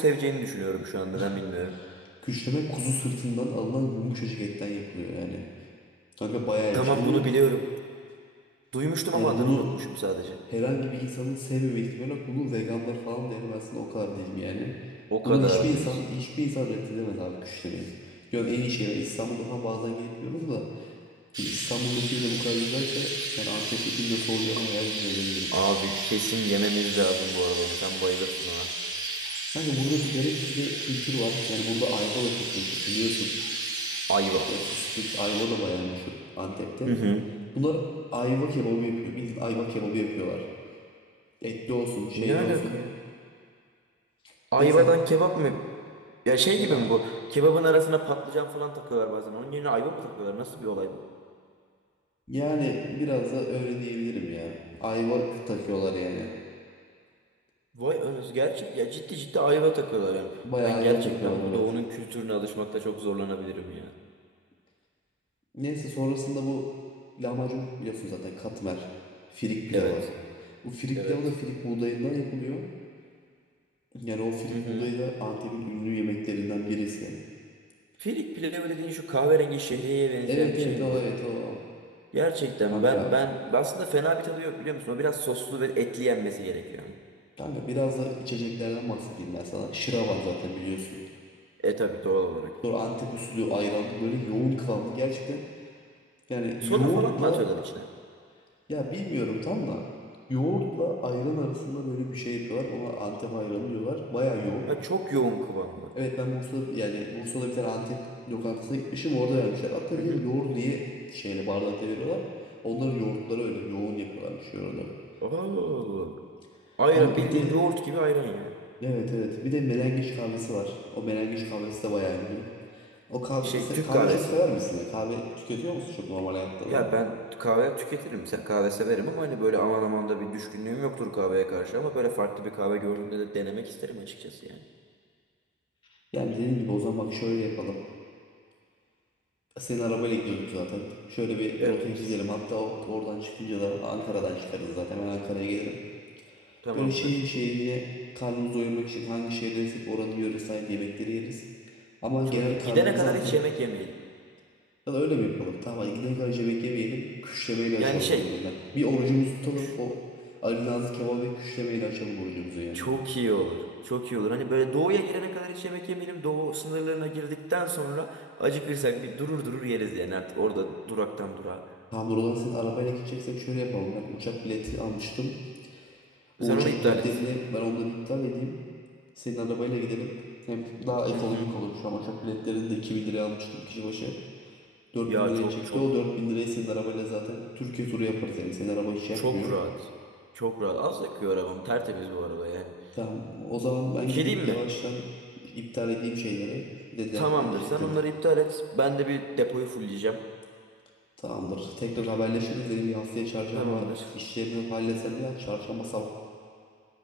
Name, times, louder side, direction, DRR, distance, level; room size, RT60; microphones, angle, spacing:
voice 1, 0.0-1.7 6.7-7.6 8.7-9.6 10.0-10.4 15.1-15.9 25.5-28.7 34.1-34.5 36.8-37.2 42.2-42.9 44.5-45.6 46.3-51.0 57.7-60.3 60.6-61.0 61.2-63.9 69.7-69.9 70.9-71.2 74.5-74.9 78.0-81.0 82.1-86.9 91.6-92.5 96.6-97.8 104.7-105.9 109.9-110.2 115.2-116.2 116.8-118.5 123.4-124.2 126.7-127.1 127.4-134.6 141.6-141.9 146.6-147.1 152.3-153.9 157.8-158.2 162.7-168.1 168.4-171.6 176.5-177.1 181.2-181.5 185.1-185.8 189.2-189.7 190.4-192.7 194.1-194.6 197.2-200.2 203.5-204.0, right 3 dB, 80° right, 6 dB, 1.0 m, -27 dB
voice 2, 1.6-5.5 6.2-7.2 9.1-9.7 10.5-14.9 15.2-20.9 21.4-23.1 23.4-25.5 29.5-33.3 34.5-34.6 34.9-36.9 37.5-37.9 38.1-40.4 41.4-42.8 44.6-44.9 46.6-46.8 52.3-56.3 60.4-61.6 65.5-66.6 67.2-68.9 69.3-70.0 70.4-72.6 73.9-77.2 80.3-81.6 82.7-83.1 87.4-90.9 92.6-95.4 96.3-97.4 98.7-99.8 100.3-104.7 106.0-108.0 108.3-110.8 111.1-112.2 112.6-114.9 116.9-117.5 118.8-122.4 122.8-126.8 136.1-137.8 139.6-145.8 146.7-147.8 148.1-151.4 152.0-153.2 154.9-159.9 160.2-162.9 171.9-175.4 175.7-175.9 176.4-178.6 179.2-180.1 180.5-184.1 184.9-185.5 185.7-189.5 193.0-195.1 195.4-196.6 196.9-197.9 201.2-206.0, left 1 dB, 25° left, 1 dB, 1.5 m, -30 dB
Chirp tweet, 21.3-35.4, right 2 dB, 20° right, 1.4 m, -32 dB
14.0 x 9.0 x 9.8 m, 2.1 s
head